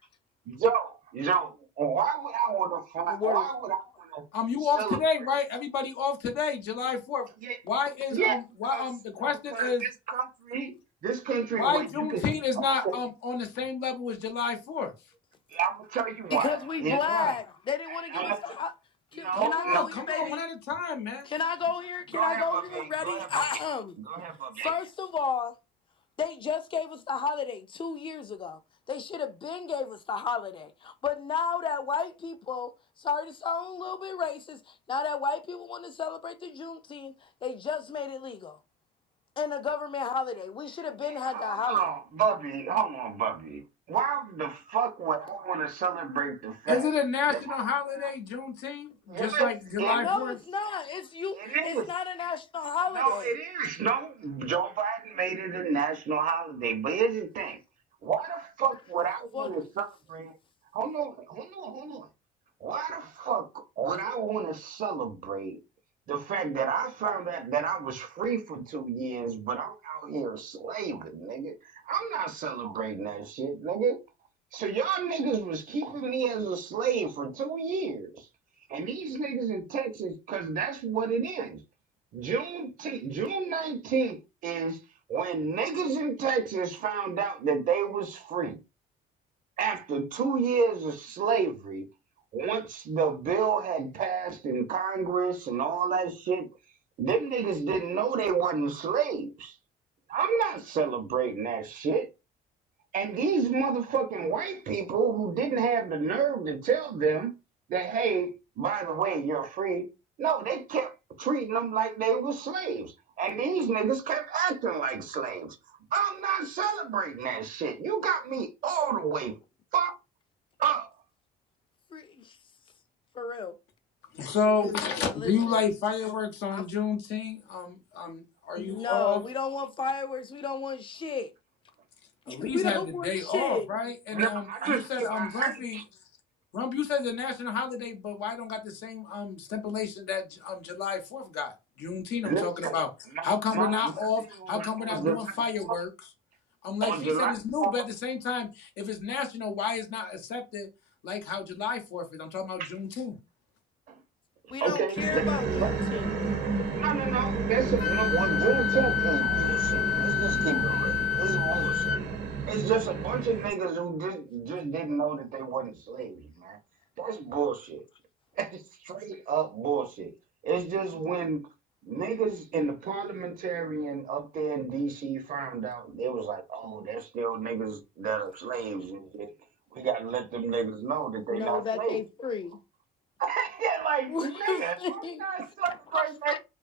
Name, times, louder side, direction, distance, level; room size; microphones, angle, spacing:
voice 1, 0.5-4.2 4.6-5.0 7.4-7.6 8.1-8.4 8.7-8.9 9.5-10.8 11.0-12.2 12.6-12.9 15.5-17.3 17.9-18.4 19.2-19.8 20.2-20.3 22.1-23.4 24.1-24.7 41.2-43.6 43.9-46.9 47.3-47.6 49.1-49.5 49.8-50.1 51.4-51.9 52.9-57.6 58.0-60.3 60.7-62.1 62.6-63.5 63.8-65.6 66.1-74.0 74.5-78.3 78.7-81.6 82.1-84.8 85.1-88.6 89.6-91.8 92.3-96.5 97.0-99.6 100.1-102.1 102.9-107.3 107.7-108.3 108.6-109.9 110.2-115.6 115.9-119.3 119.7-119.9 120.6-120.9 134.1-135.8 142.2-142.7 143.1-144.1 144.4-145.8 146.8-147.3 147.6-147.8 152.6-152.7 153.9-154.0 154.6-155.2 155.6-156.1 156.8-162.0 162.5-166.6 167.0-167.8 168.4-170.1 170.4-171.5 171.9-179.3 179.7-182.0 183.2-186.3, right 6 dB, 55° right, 0.6 m, -30 dB
voice 2, 3.1-3.4 16.3-18.7 19.1-20.4 21.2-24.0 24.6-25.6 26.2-28.6 28.9-32.7 33.0-38.6 39.4-41.8 49.9-53.3 59.3-59.5 121.9-122.4 123.1-123.6 124.9-125.6 126.5-126.7 128.7-131.3 132.3-133.7 154.5-156.1 181.3-182.6 184.1-185.2 185.9-186.4, left 6 dB, 30° left, 0.4 m, -32 dB
voice 3, 4.3-7.3 7.6-9.8 11.6-14.9 17.1-17.3 19.4-21.3 46.7-50.4 124.1-129.2 132.3-135.8 136.5-142.9 143.2-145.9 146.6-150.7 151.0-153.2, left 6 dB, 85° left, 0.7 m, -30 dB
Ohm of Creation, 155.0-163.5, right 4 dB, 75° right, 0.9 m, -31 dB
Wind instrument woodwind instrument, 157.8-162.0, left 10 dB, 50° left, 0.9 m, -28 dB
2.6 x 2.3 x 2.5 m
cardioid pair, 110°, 17 cm